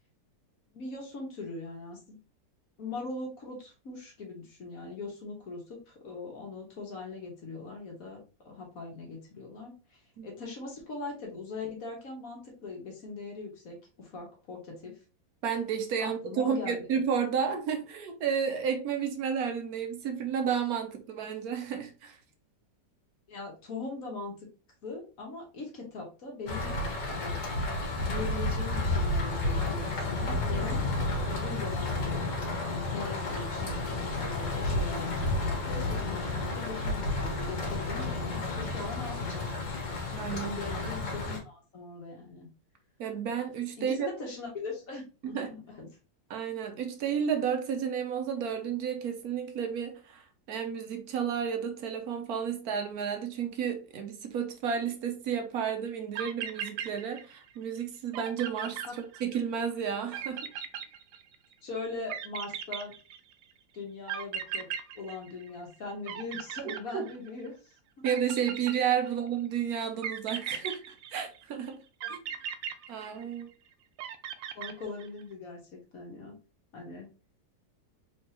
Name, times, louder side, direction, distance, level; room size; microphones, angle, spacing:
voice 1, 0.7-2.2 2.8-15.0 16.0-16.9 23.3-24.3 24.8-26.7 27.1-27.4 28.0-30.8 31.2-32.2 32.6-33.8 34.2-39.5 40.3-42.5 43.9-45.9 58.9-59.0 61.6-62.9 63.7-64.7 64.9-67.5 72.0-72.1 74.5-75.6 75.9-76.3 76.7-77.1, left 3 dB, 55° left, 1.5 m, -41 dB
voice 2, 15.4-22.2 40.1-40.5 43.0-44.1 45.2-45.5 46.3-58.8 59.2-60.5 66.6-67.0 68.0-71.8 72.1-72.2 72.9-73.5, right 7 dB, 65° right, 1.1 m, -32 dB
sound 1, 26.5-41.4, left 2 dB, 75° left, 1.9 m, -31 dB
sound 2, 55.9-56.0 56.2-57.5 57.8-57.9 58.1-59.6 60.1-61.5 62.1-63.4 64.1-65.8 66.1-67.5 68.0-69.3 70.0-71.4 72.0-73.5 74.0-75.2, right 8 dB, 85° right, 0.7 m, -38 dB
3.9 x 3.5 x 2.9 m
omnidirectional pair, 2.0 m